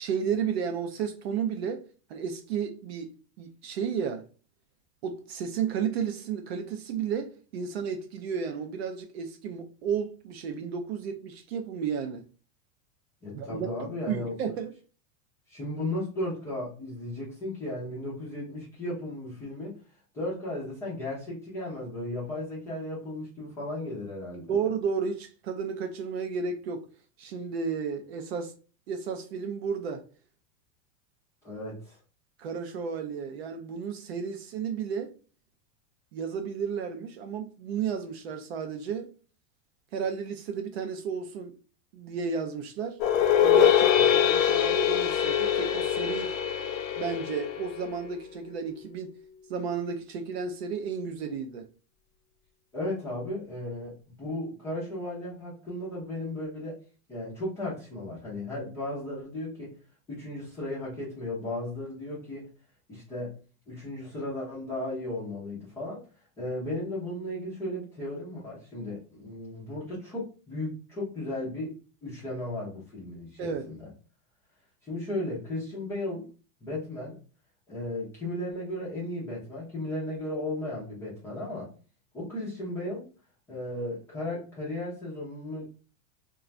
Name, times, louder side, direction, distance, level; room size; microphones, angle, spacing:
voice 1, 0.0-1.8 2.1-4.2 5.0-12.2 13.3-13.7 14.1-14.7 24.5-26.8 27.2-28.5 28.9-30.1 32.4-35.1 36.1-39.1 39.9-41.5 41.9-43.0 43.4-46.4 47.0-49.1 49.5-51.6 73.4-73.7, right 6 dB, 50° right, 0.4 m, -32 dB
voice 2, 13.2-14.3 15.5-19.8 20.1-24.5 31.4-32.0 52.7-56.8 57.1-59.7 60.1-62.5 62.9-63.3 63.7-66.0 66.4-73.9 74.8-76.3 76.6-77.2 77.7-81.7 82.1-83.0 83.5-85.7, left 1 dB, 5° left, 0.5 m, -35 dB
sound 1, 43.0-48.2, left 9 dB, 65° left, 0.6 m, -24 dB
2.4 x 2.2 x 4.0 m
supercardioid pair, 175°, 42 cm